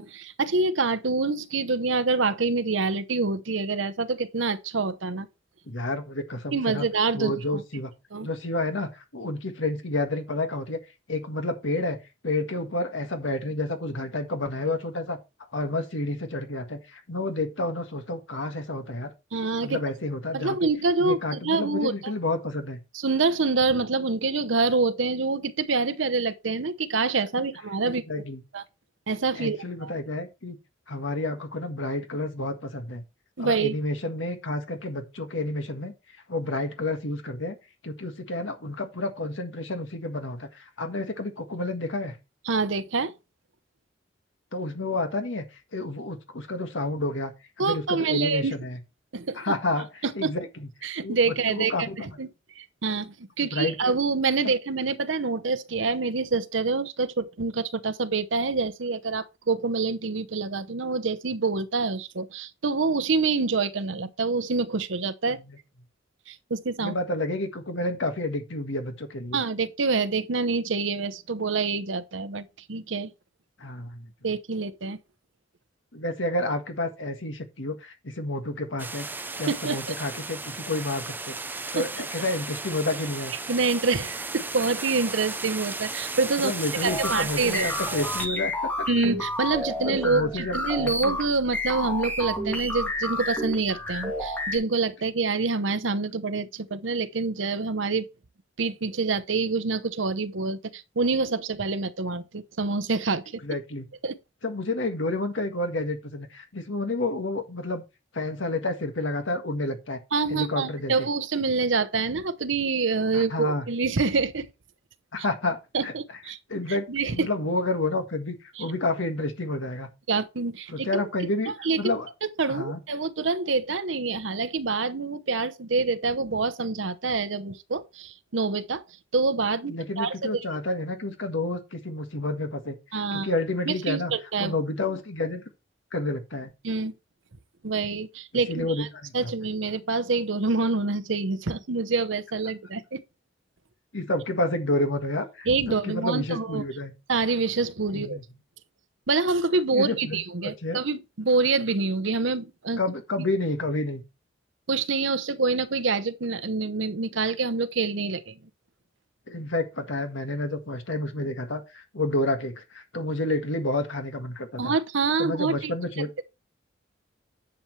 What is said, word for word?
अच्छा, ये कार्टून्स की दुनिया अगर वाकई में रियलिटी होती है, अगर ऐसा, तो कितना अच्छा होता ना। यार मुझे कसम कितनी से ना, मजेदार वो दुनिया जो होती शिवा तो। जो शिवा है ना, वो उनकी फ्रेंड्स की गैदरिंग पता है क्या होती है? एक मतलब पेड़ है, पेड़ के ऊपर ऐसा बैटरी जैसा कुछ घर टाइप का बनाया हुआ छोटा सा, और बस सीढ़ी से चढ़ के जाता है। मैं वो देखता हूँ ना, सोचता हूँ काश ऐसा होता यार। हाँ कि, मतलब ऐसे ही होता जहाँ मतलब पे उनका जो ये कार्टून, मतलब मतलब वो मुझे होता है, लिटरली बहुत पसंद है। सुंदर सुंदर, मतलब उनके जो घर होते हैं, जो वो कितने प्यारे प्यारे लगते हैं ना, कि काश ऐसा भी हमारा भी एग्जैक्टली। होता। ऐसा फील एक्चुअली आता पता है क्या है कि हमारी आंखों को ना ब्राइट कलर्स बहुत पसंद है, है। और वही। एनिमेशन में खास करके बच्चों के एनिमेशन में वो ब्राइट कलर्स यूज करते हैं, क्योंकि उससे क्या है ना, उनका पूरा कंसंट्रेशन उसी पे बना होता है। आपने वैसे कभी कोकोमेलन देखा है? हाँ, देखा है। तो उसमें वो आता नहीं है, ए, वो, उस, उसका जो साउंड हो गया या फिर उसका जो कोकोमेलिन। एनिमेशन है। हाँ हाँ, एग्जैक्टली। तो देखा है, बच्चों को देखा काफी है। पसंद, हाँ, क्योंकि ब्राइट अब कलर। वो मैंने देखा, मैंने पता है नोटिस किया है, मेरी सिस्टर है, उसका छोट उनका छोटा सा बेटा है, जैसे ही अगर आप कोकोमेलन टीवी पे लगा दो ना, वो जैसे ही बोलता है उसको, तो वो उसी में इंजॉय करने लगता है, वो उसी में खुश हो जाता है, उसके ये साउंड। बात अलग है कि कोकोमेलन काफी एडिक्टिव भी है बच्चों के लिए। हाँ, एडिक्टिव है, देखना नहीं चाहिए वैसे तो बोला यही जाता है, बट ठीक है, हाँ ये तो है। देख ही लेते हैं। वैसे अगर आपके पास ऐसी शक्ति हो जैसे मोटू के पास है, कि आप समोसे खा के सिर्फ किसी को ही मार सकते हो, तो कैसा इंटरेस्टिंग होता कि नहीं है? इतना इंटरेस्ट बहुत ही इंटरेस्टिंग होता है, फिर तो मतलब सबसे लिटरली जाके उसके मारते ही समोसे से रहे। आपका फेस भी हो जाए। हम्म, मतलब जितने वो लोग समोसे से जितने आपका, लोग मतलब हम लोग को लगता है ना, जि, जिनको पसंद नहीं करते हैं हम, जिनको लगता है कि यार ये हमारे सामने तो बड़े अच्छे बन रहे हैं, लेकिन जब हमारी पीठ पीछे जाते ही कुछ ना कुछ और ही बोलते हैं, उन्हीं को सबसे पहले मैं तो मारती समोसे खा के। एग्जैक्टली। अच्छा मुझे ना एक डोरेमोन का एक और गैजेट पसंद है, जिसमें वो नहीं वो वो मतलब फैन सा लेता है, सिर पे लगाता है और उड़ने लगता है हाँ हाँ हाँ, हेलीकॉप्टर जब जैसे। वो उससे मिलने जाता है ना अपनी अ, वो हाँ। बिल्ली से। इनफैक्ट मतलब वो अगर वो ना फिर भी वो भी काफी इंटरेस्टिंग हो जाएगा। काफी। सोचा यार लेकिन आप कहीं पे भी कितना लेकिन मतलब। कितना खड़ूस हाँ है, वो तुरंत देता नहीं है, हालांकि बाद में वो प्यार से दे देता है, वो बहुत समझाता है जब उसको, नोबिता, तो वो बाद में तो लेकिन वो प्यार से क्योंकि वो दे देता चाहता नहीं ना कि उसका दोस्त किसी मुसीबत में फंसे, है। हाँ, क्योंकि अल्टीमेटली मिस क्या है यूज ना, करता वो है वो। नोबिता उसकी गैजेट करने लगता है। हम्म, वही। इसीलिए लेकिन वो यार देना नहीं सच चाहता में मेरे पास एक डोरेमोन होना चाहिए था, मुझे अब ऐसा लग रहा है। कि सबके पास एक डोरेमोन हो यार, एक सबकी मतलब डोरेमोन तो विशेष हो, पूरी हो जाए। सारी विशेष पूरी हो, Exactly. मतलब हम कभी ये बोर जो भी नहीं फिल्म होंगे, अच्छी है, कभी बोरियत भी नहीं होगी हमें, अ, कब कभी नहीं कभी नहीं। कुछ नहीं है उससे, कोई ना कोई गैजेट नि, नि, निकाल के हम लोग खेलने ही लगेंगे। इनफैक्ट पता है मैंने ना जब फर्स्ट टाइम उसमें देखा था वो डोरा केक्स, तो मुझे लिटरली बहुत खाने का मन करता था। बहुत, तो हाँ, मैं जब बहुत बचपन में टेस्टी छोट लगते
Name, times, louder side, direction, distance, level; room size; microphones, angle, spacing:
voice 1, 0.0-5.3 6.5-7.6 8.1-8.3 19.3-19.8 20.3-22.1 22.9-28.2 28.5-28.6 29.1-29.9 33.4-33.7 42.5-43.1 47.6-48.5 49.1-49.4 50.0-50.3 50.8-52.3 52.6-65.4 66.3-66.9 69.3-73.1 74.2-75.0 79.5-79.8 81.7-81.8 83.5-86.5 86.8-87.6 88.9-98.1 98.6-103.4 104.0-104.2 110.1-114.5 115.7-116.4 116.9-117.3 118.6-118.7 120.1-120.9 121.5-121.9 122.4-128.8 129.1-130.4 132.9-133.3 133.7-134.5 136.6-136.9 137.6-138.9 139.1-143.0 145.5-146.6 147.1-148.2 149.1-152.8 154.7-158.3 164.6-165.8, right 4 dB, 80° right, 0.9 m, -26 dB
voice 2, 5.7-6.9 7.1-7.9 8.2-10.8 11.1-12.0 12.2-15.2 15.5-19.1 19.6-20.6 21.0-22.8 27.4-27.5 27.8-28.4 29.4-30.6 30.9-33.0 33.4-35.9 36.3-37.6 37.8-42.1 44.5-45.5 45.7-47.3 47.6-48.8 49.3-49.9 50.1-50.7 51.0-52.0 53.5-53.9 54.4-54.5 65.5-65.6 66.8-69.4 73.6-74.1 75.9-79.1 79.4-81.4 81.7-83.3 86.4-88.9 89.8-91.2 103.4-103.9 104.4-107.8 108.1-110.0 110.3-111.1 113.1-113.7 115.1-115.9 116.5-119.9 120.7-122.1 122.5-122.8 129.7-132.8 133.1-134.1 134.4-135.4 135.9-136.5 138.5-139.3 143.9-146.9 147.9-148.2 149.7-150.8 152.8-154.0 159.3-164.7 165.2-166.1, left 2 dB, 75° left, 1.7 m, -30 dB
sound 1, 78.8-88.3, right 3 dB, 10° right, 0.6 m, -35 dB
sound 2, 86.9-94.6, left 1 dB, 10° left, 3.3 m, -30 dB
10.5 x 7.1 x 3.3 m
head